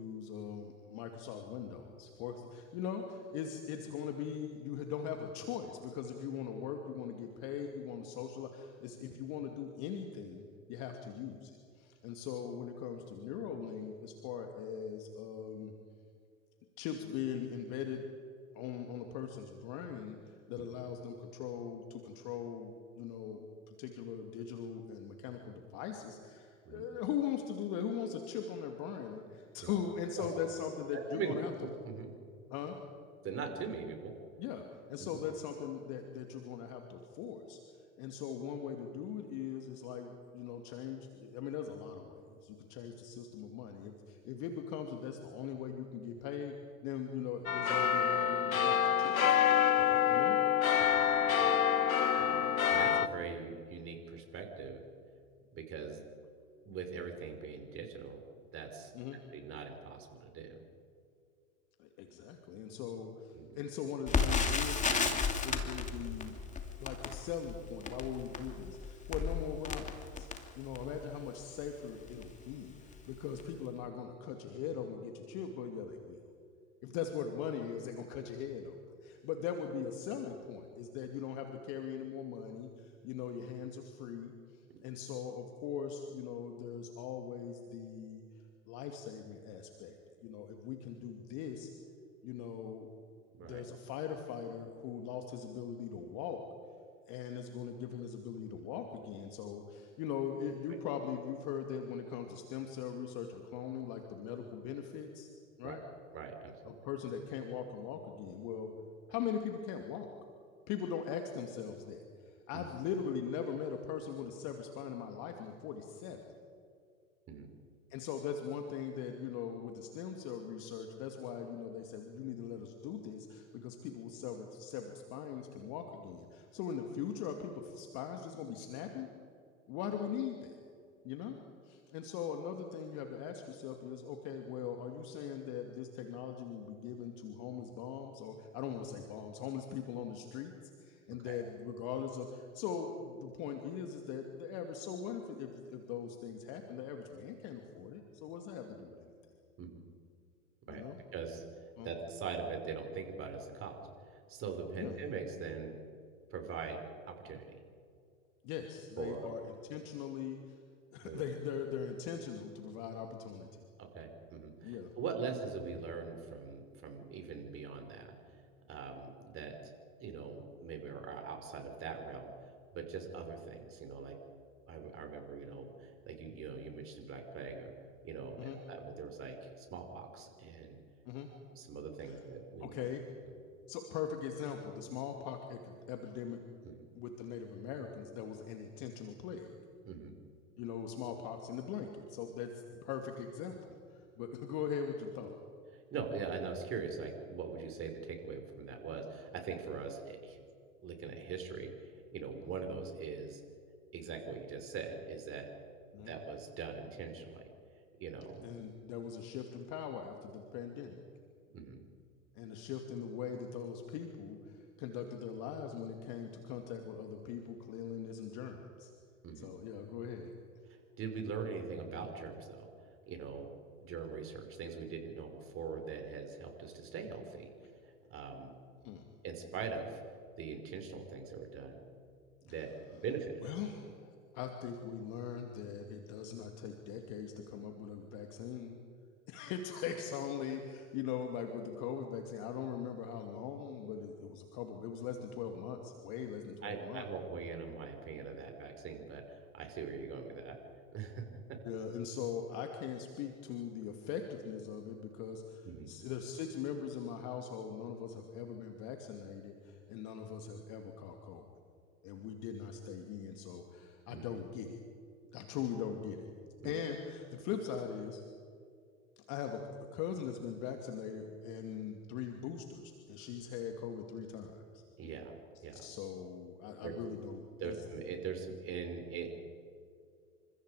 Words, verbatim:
use um, Microsoft Windows. For, you know, it's it's going to be, you don't have a choice, because if you want to work, you want to get paid, you want to socialize, it's, if you want to do anything, you have to use it. And so when it comes to Neuralink, as far as um, chips being embedded on, on a person's brain that allows them control to control, you know, particular digital and mechanical devices, uh, who wants to do that? Who wants a chip on their brain? To, and so that's something that you're going to have to, mm-hmm. huh? They're not too many people. Yeah, and so that's something that, that you're going to have to force. And so one way to do it is, it's like, you know, change, I mean, there's a lot of ways. You can change the system of money. If, if it becomes that that's the only way you can get paid, then, you know, there's That's a very unique perspective, because with everything being digital, that's mm-hmm. actually not impossible to do. Exactly. And so, and so one of the things is, is, is the, like the selling point, why would we do this? Well, no more robberies. You know, imagine how much safer it'll be, because people are not going to cut your head open and get your chip, but yeah, they will. If that's where the money is, they're going to cut your head open. But that would be a selling point, is that you don't have to carry any more money, you know, your hands are free. And so, of course, you know, there's always the life-saving aspect. You know, if we can do this, you know, right. There's a fighter fighter who lost his ability to walk, and it's going to give him his ability to walk again. So, you know, it, you probably, you've heard that when it comes to stem cell research and cloning, like the medical benefits, right? Right. A person that can't walk can walk again. Well, how many people can't walk? People don't ask themselves that. I've literally never met a person with a severed spine in my life, and I'm forty-seven. Mm-hmm. And so that's one thing that, you know, with the stem cell research, that's why, you know, they said, well, you need to let us do this, because people with severed, severed spines can walk again. So in the future, are people's spines just going to be snapping? Why do we need that? You know? And so another thing you have to ask yourself is, okay, well, are you saying that this technology will be given to homeless bombs, or I don't want to say bombs, homeless people on the streets? And that regardless of, so the point is, is that the average, so what if, if, if those things happen, the average man can't afford it, so what's that have to do with anything? Mm-hmm. Right, you know? Because um, that side of it, they don't think about as a cost. So the pandemics yeah. then provide opportunity. Yes, they are intentionally, they, they're, they're intentional to provide opportunity. Okay. Mm-hmm. Yeah. What lessons have we learned from, from even beyond that, um, that, you know, maybe are outside of that realm, but just other things, you know, like I, I remember, you know, like you, you know, you mentioned Black Plague, or, you know, mm-hmm. and, uh, there was like smallpox and mm-hmm. some other things. That we okay, so perfect example, the smallpox epidemic mm-hmm. with the Native Americans, that was an intentional plague. Mm-hmm. You know, smallpox in the blanket. So that's a perfect example. But go ahead with your thought. No, yeah, and I was curious, like, what would you say the takeaway from that was? I think for us, looking at history, you know, one of those is exactly what you just said, is that mm-hmm. that was done intentionally, you know. And there was a shift in power after the pandemic. Mm-hmm. And a shift in the way that those people conducted their lives when it came to contact with other people, cleanliness, and germs. Mm-hmm. So, yeah, go ahead. Did we learn anything about germs, though? You know, germ research, things we didn't know before that has helped us to stay healthy, um, mm. in spite of the intentional things that were done that benefited. Well, I think we learned that it does not take decades to come up with a vaccine. It takes only, you know, like with the COVID vaccine, I don't remember how long, but it, it was a couple, it was less than twelve months, way less than twelve I, months. I won't weigh in on my opinion of that vaccine, but I see where you're going with that. Yeah, and so I can't speak to the effectiveness of it, because mm-hmm. there's six members in my household, none of us have ever been vaccinated, and none of us have ever caught COVID, and we did not stay in, so I don't get it. I truly don't get it. And the flip side is, I have a, a cousin that's been vaccinated and three boosters, and she's had COVID three times. Yeah, yeah. So I, I really don't. There's, it, there's in it.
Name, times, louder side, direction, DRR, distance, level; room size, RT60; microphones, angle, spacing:
voice 1, 0.0-15.7 16.8-18.0 18.5-31.5 32.5-32.8 34.4-37.6 38.0-46.5 46.8-49.4 50.1-50.4 58.9-59.2 61.8-66.4 66.8-70.3 70.6-76.2 76.8-88.2 88.7-91.7 92.2-92.9 93.4-96.4 97.1-105.3 105.6-105.8 106.6-108.7 109.1-110.1 110.7-116.3 117.9-129.1 129.7-130.6 131.0-131.4 131.6-149.1 150.7-151.0 151.8-151.9 154.7-155.0 158.4-160.6 160.9-163.6 164.6-164.9 178.4-178.6 181.1-181.3 182.0-182.2 182.6-183.0 183.7-186.4 186.9-189.5 190.6-195.4 205.9-206.1 208.4-211.0 212.3-218.9 219.4-220.3 228.8-229.1 232.5-232.6 233.4-238.8 239.3-247.0 251.6-261.5 262.0-264.8 265.3-266.3 266.6-268.2 269.2-274.8 275.7-277.8, left 8 dB, 45° left, 4 dB, 2.5 m, -41 dB
voice 2, 30.9-31.3 31.6-32.1 33.2-34.1 35.0-35.1 49.8-50.0 50.7-51.0 51.4-51.5 51.9-54.8 55.5-56.0 56.6-58.2 58.5-58.9 59.3-60.6 63.3-63.6 93.3-93.6 105.6-105.7 106.1-106.5 112.5-112.6 117.3-117.5 141.2-141.3 149.6-149.7 150.7-150.8 151.1-151.4 151.8-153.8 154.1-155.8 156.3-157.6 159.0-159.3 161.0-161.2 163.8-168.1 168.7-169.7 170.0-172.3 172.7-174.2 174.7-177.7 178.0-180.8 181.5-182.7 186.6-186.8 189.8-190.1 195.7-200.4 200.8-203.4 203.9-205.5 206.0-207.4 208.0-208.5 211.5-211.8 219.2-219.5 221.0-222.7 223.1-223.5 223.8-227.5 227.8-228.5 229.2-230.0 230.4-231.8 232.4-232.8 233.0-233.4 246.6-250.6 250.9-251.2 255.6-255.9 264.1-264.2 266.6-266.8 275.0-275.4 275.6-275.9 276.8-276.9 277.6-279.4, right 5 dB, 30° right, 5 dB, 5.0 m, -42 dB
sound 1, 47.5-53.1, left 9 dB, 80° left, 1.3 m, -27 dB
Crackle, 64.1-71.0 71.6-71.7 72.1-72.3 72.9-73.1 73.4-73.5, left 5 dB, 20° left, 2.7 m, -34 dB
29.5 x 26.0 x 5.0 m, 2.2 s
hypercardioid pair, 95°, 41 cm